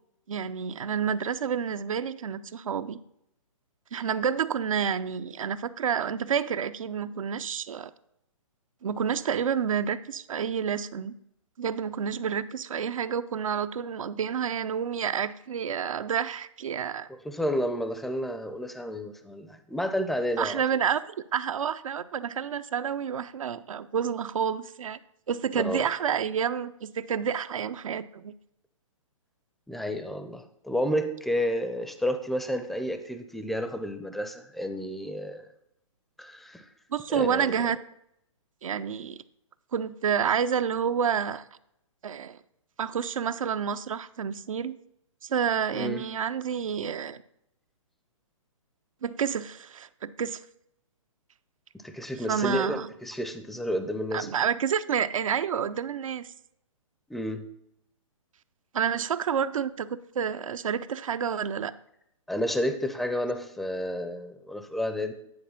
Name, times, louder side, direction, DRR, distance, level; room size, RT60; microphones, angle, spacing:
voice 1, 0.3-3.0 3.9-7.9 8.8-11.1 11.6-17.1 20.4-25.0 25.3-28.3 36.9-37.8 38.6-39.2 39.7-41.4 42.0-42.4 42.8-44.8 45.2-47.2 49.0-50.4 52.3-52.9 54.1-56.3 58.7-61.7, right 7 dB, 75° right, 12 dB, 0.5 m, -29 dB
voice 2, 17.1-20.6 25.5-25.8 29.7-35.5 36.2-36.7 37.1-37.6 45.7-46.1 51.8-54.3 57.1-57.4 62.3-65.1, equal, ahead, 8 dB, 0.5 m, -31 dB
9.7 x 4.3 x 5.6 m, 0.78 s
hypercardioid pair, 135°, 17 cm